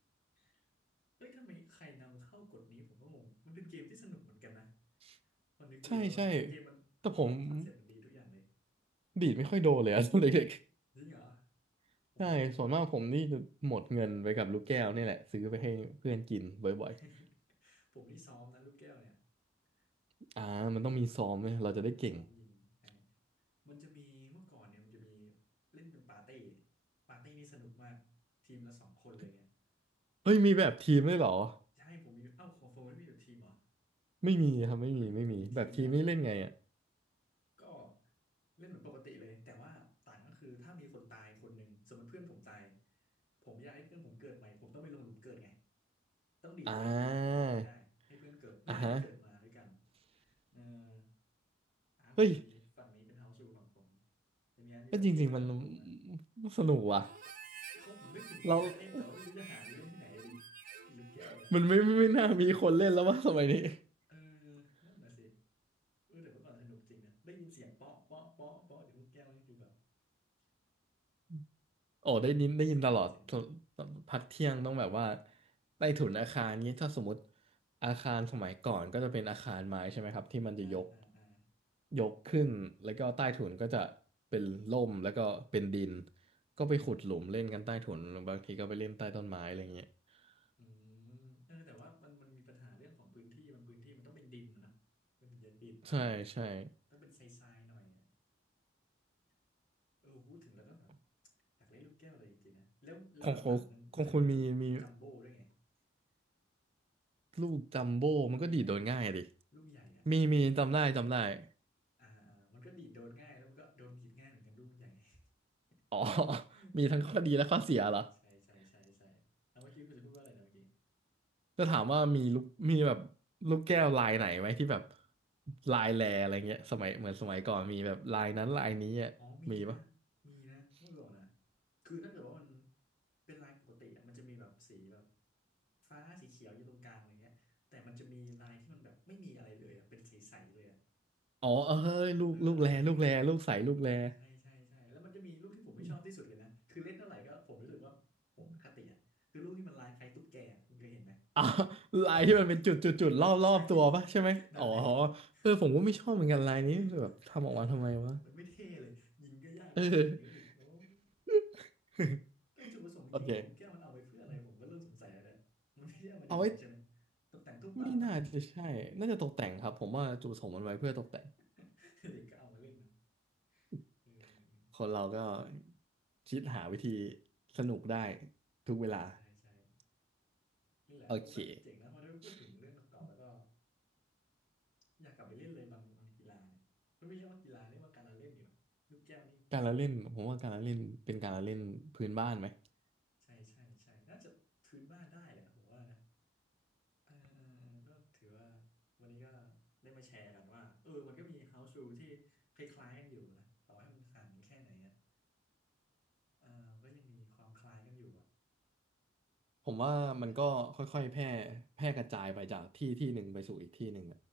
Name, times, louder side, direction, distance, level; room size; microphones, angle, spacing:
voice 1, 1.2-4.7 5.6-6.8 7.1-8.5 10.9-11.4 12.2-12.6 16.9-17.3 17.6-19.2 19.8-19.9 20.6-21.2 21.7-23.1 23.6-25.4 25.7-26.6 27.1-28.1 28.4-29.5 31.8-33.6 35.0-36.0 37.6-38.0 38.6-42.8 43.4-45.6 46.4-49.8 50.2-51.1 52.0-54.0 54.6-56.0 57.8-60.5 60.9-61.5 64.1-65.4 66.1-69.8 72.2-73.4 80.6-81.5 86.7-87.1 90.6-94.8 95.2-96.1 96.9-98.0 100.0-100.9 101.6-104.4 104.8-105.5 108.3-108.8 109.5-110.0 112.0-115.2 116.5-116.7 118.2-119.2 119.5-120.7 129.2-129.9 130.2-131.3 131.8-132.7 133.3-135.1 135.8-140.8 142.3-143.1 144.2-148.0 148.4-149.0 149.3-151.2 152.0-152.4 153.4-153.9 154.3-155.0 155.3-155.5 156.5-157.9 158.2-161.0 162.6-165.4 165.8-166.9 167.3-168.2 171.6-172.9 173.5-173.7 174.1-174.7 178.8-179.7 180.9-183.4 185.0-186.6 187.0-188.5 188.9-189.5 191.1-191.8 193.3-194.4 194.6-196.0 197.1-198.7 199.0-199.6 199.8-205.0 206.4-208.2 210.3-210.4, left 1 dB, 45° left, 3.8 m, -55 dB
voice 2, 5.9-6.5 7.2-7.7 9.2-10.6 12.2-17.0 20.4-22.2 30.3-31.6 34.2-36.5 46.7-47.6 48.7-49.0 52.2-52.4 54.9-57.1 58.4-59.0 61.5-63.8 71.3-71.4 72.0-75.2 75.8-77.2 77.8-80.9 81.9-83.9 84.3-86.0 86.6-89.8 95.9-96.7 103.2-103.6 104.0-104.8 107.4-109.3 110.1-111.5 115.9-116.4 116.7-118.1 121.6-123.1 123.4-124.8 125.7-129.1 129.5-129.7 141.4-144.1 145.9-146.0 151.4-155.1 155.4-157.1 157.3-158.2 159.8-160.2 161.3-161.7 161.9-162.2 163.3-163.4 166.3-166.5 167.8-171.2 173.7-173.8 174.7-175.6 176.3-177.2 177.5-178.2 178.7-179.2 181.1-181.5 189.5-192.5 209.7-214.1, right 3 dB, 30° right, 0.4 m, -32 dB
Harmonica, 57.0-61.9, right 7 dB, 45° right, 0.9 m, -52 dB
11.5 x 5.4 x 5.8 m
head